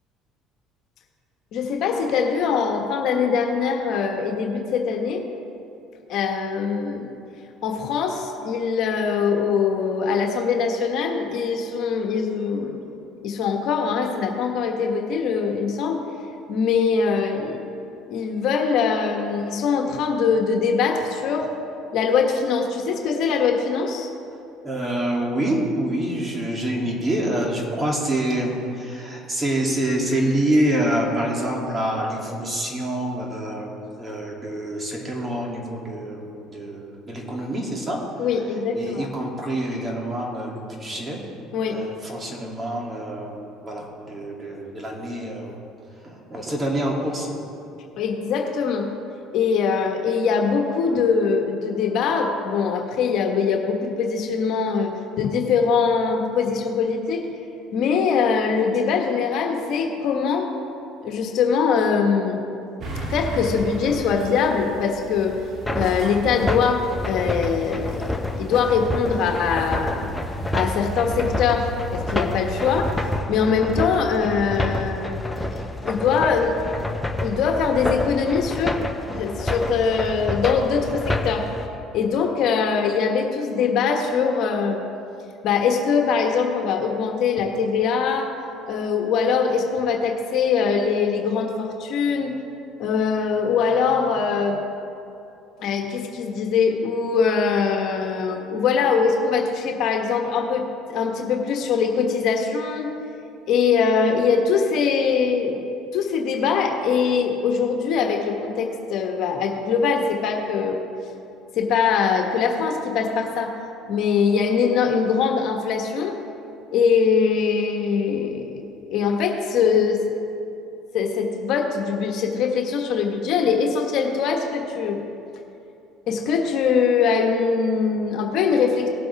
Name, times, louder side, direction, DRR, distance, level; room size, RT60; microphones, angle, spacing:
voice 1, 1.5-5.2 6.1-7.1 7.6-12.8 13.2-16.0 16.5-17.7 18.1-21.5 21.9-24.1 38.2-39.1 41.5-41.8 48.0-48.9 49.3-54.9 55.2-57.3 57.7-60.5 61.0-62.4 63.1-65.4 65.7-70.1 70.5-72.9 73.3-75.2 75.8-76.5 77.2-78.8 79.1-81.5 81.9-84.8 85.4-88.3 88.7-92.4 92.8-94.6 95.6-100.6 100.9-102.9 103.5-105.6 105.9-110.8 111.5-113.5 113.9-116.1 116.7-120.0 120.9-125.0 126.1-128.9, left 6 dB, 65° left, 2 dB, 1.3 m, -22 dB
voice 2, 24.6-38.0 38.7-41.2 41.7-45.7 46.0-47.3, right 1 dB, 25° right, -1 dB, 2.7 m, -26 dB
sound 1, 62.8-73.2, right 1 dB, 45° right, 2.1 m, -35 dB
sound 2, 65.7-81.7, left 2 dB, 10° left, 0.8 m, -28 dB
18.5 x 7.7 x 3.5 m, 2.7 s
supercardioid pair, 80°, 0 cm